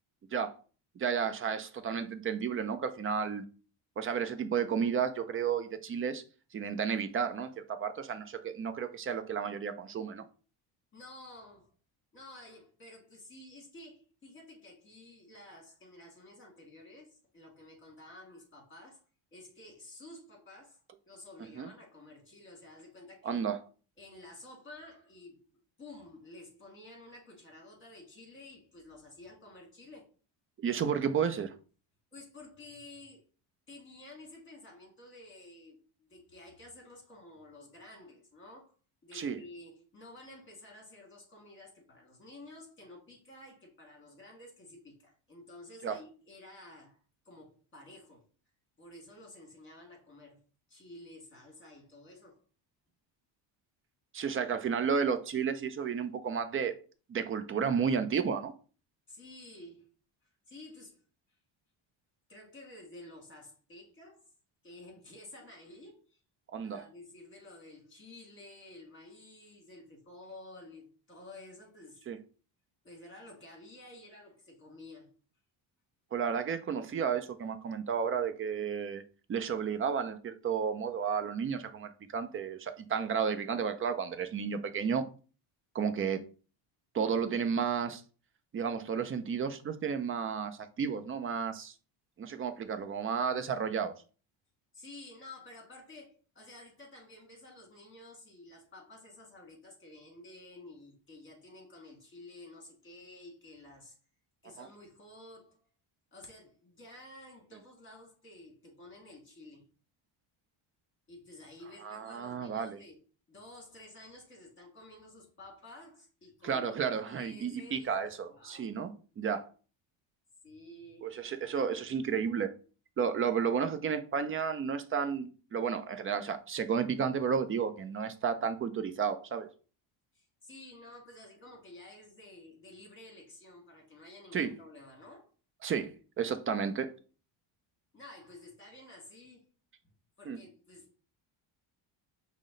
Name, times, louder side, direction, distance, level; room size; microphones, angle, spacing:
voice 1, 1.0-3.4 4.0-6.2 6.5-10.2 21.5-21.7 23.2-23.6 30.6-31.5 39.1-39.4 45.8-46.0 54.1-56.8 57.1-58.5 66.5-66.8 72.1-72.2 76.1-79.0 79.3-85.0 85.7-86.2 86.9-88.0 88.5-91.7 92.2-93.9 104.6-104.7 111.8-112.8 116.4-118.9 119.2-119.4 121.0-122.5 123.0-129.5 134.3-134.5 135.6-136.9 140.3-140.4, right 6 dB, 30° right, 0.4 m, -32 dB
voice 2, 10.9-11.7 12.1-19.0 19.3-23.4 24.0-25.5 25.8-30.1 32.1-33.2 33.7-38.7 39.0-47.0 47.3-48.3 48.8-50.4 50.7-52.4 59.1-59.9 60.5-61.0 62.3-64.3 64.6-66.2 66.6-72.0 72.8-75.2 94.7-104.0 104.4-105.7 106.1-109.7 111.1-118.7 120.4-121.1 130.1-135.3 137.9-139.5 140.2-140.9, left 2 dB, 25° left, 1.9 m, -52 dB
5.6 x 2.1 x 3.7 m
cardioid pair, 125°, 50 cm